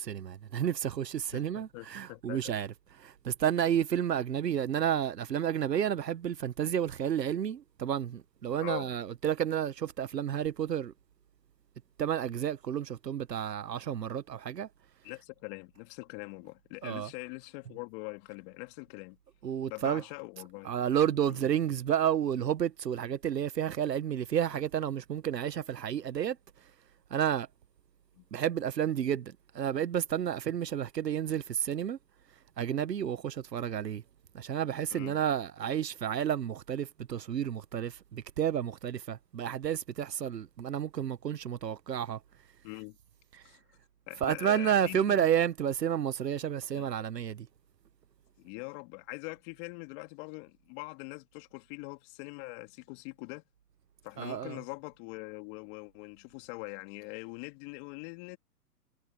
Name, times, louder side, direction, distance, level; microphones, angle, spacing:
voice 1, 0.0-2.7 3.0-10.9 12.0-14.7 16.8-17.1 19.4-20.0 20.6-26.4 27.1-27.5 28.3-32.0 32.6-34.0 34.3-42.2 43.3-43.4 44.2-47.5 54.2-54.6, right 9 dB, 85° right, 1.3 m, -31 dB
voice 2, 1.3-2.6 8.6-8.9 15.0-19.2 19.7-20.8 21.3-21.4 28.2-28.3 34.9-35.2 42.6-43.0 43.4-43.6 44.1-45.2 46.7-46.9 48.4-53.4 54.0-58.4, left 29 dB, 35° left, 2.4 m, -43 dB
hypercardioid pair, 135°, 48 cm